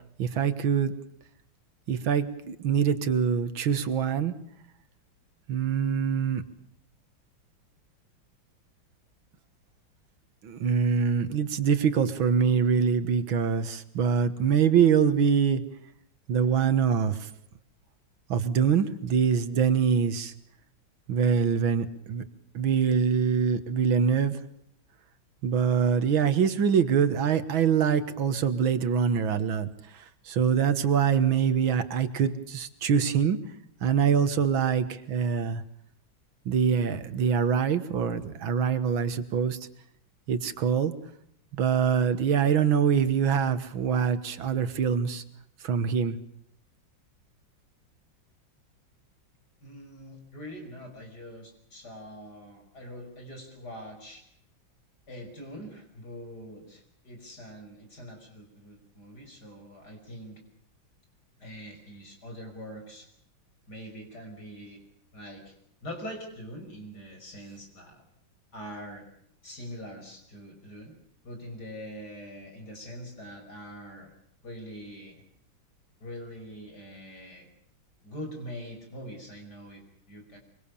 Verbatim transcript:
If I could, if I needed to choose one, mm, mm, it's difficult for me really because, but maybe it'll be the one of of Dune. This Denis Villen- Vill- Villeneuve. But yeah, he's really good. I I like also Blade Runner a lot, so that's why maybe I I could s- choose him. And I also like uh, the uh, the Arrive or Arrival, I suppose it's called. But yeah, I don't know if you have watched other films from him. Mm, really not. I just saw. I wrote. I just watch a Dune, but it's an it's an absolutely good movie. So I think uh, his other works maybe can be like not like Dune in the sense that are similar to Dune, but in the in the sense that are really really uh, good made movies. I know if you can.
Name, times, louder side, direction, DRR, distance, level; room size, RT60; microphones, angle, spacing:
voice 1, 0.2-0.9 1.9-4.3 5.5-6.4 10.4-15.6 16.3-17.3 18.3-20.3 21.1-22.2 22.5-24.3 25.4-29.7 29.9-33.4 33.8-35.6 36.5-39.6 40.3-40.9 41.5-45.2 45.6-46.2, right 7 dB, 85° right, 11 dB, 2.2 m, -24 dB
voice 2, 49.6-54.2 55.1-60.4 61.4-63.1 63.7-64.8 65.1-65.5 65.8-68.0 68.5-69.0 69.4-70.9 71.2-74.1 74.4-75.2 76.0-77.5 78.0-80.4, equal, 55° left, 3 dB, 6.4 m, -43 dB
24.5 x 24.0 x 7.1 m, 0.69 s
omnidirectional pair, 2.2 m